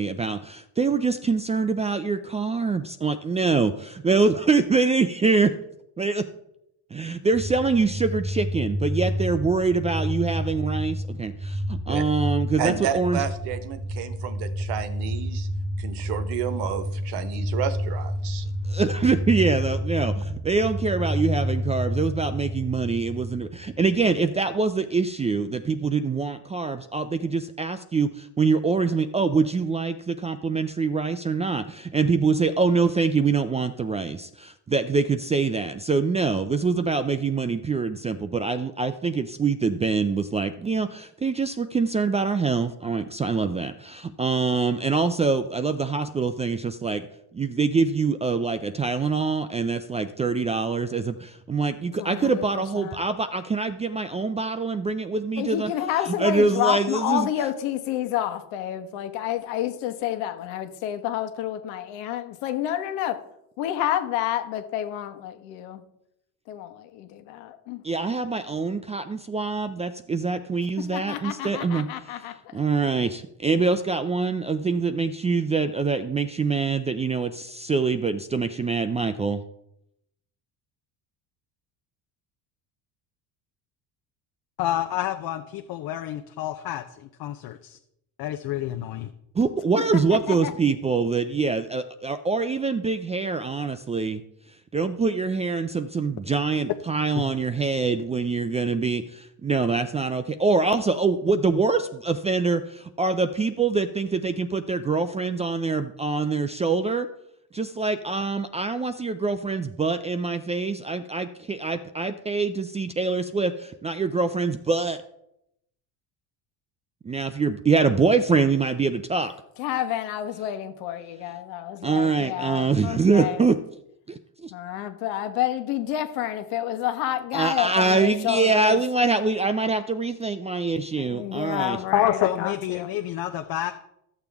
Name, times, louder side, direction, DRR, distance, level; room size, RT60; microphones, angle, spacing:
voice 1, 0.0-5.5 6.0-6.3 6.9-13.2 18.7-47.1 47.3-55.7 56.0-57.3 67.8-79.4 89.4-94.2 94.7-107.1 107.5-115.0 117.0-119.3 121.8-123.6 124.1-124.5 127.3-131.8, right 4 dB, 15° right, 10 dB, 0.4 m, -24 dB
sound 1, 7.3-24.1, equal, 35° right, 1.0 m, -30 dB
voice 2, 12.6-15.5 15.8-18.5, right 9 dB, 65° right, 11 dB, 1.2 m, -31 dB
voice 3, 52.0-53.0 55.4-63.2 63.6-65.8 66.5-67.8 70.9-72.6 89.9-90.0 90.3-90.5 119.6-123.4 124.5-128.8 131.0-132.9, left 11 dB, 85° left, 7 dB, 1.4 m, -29 dB
voice 4, 84.6-87.8 88.2-89.1 131.9-133.7, left 12 dB, 55° left, 6 dB, 0.8 m, -28 dB
13.0 x 7.0 x 3.5 m, 0.80 s
cardioid pair, 115°, 43 cm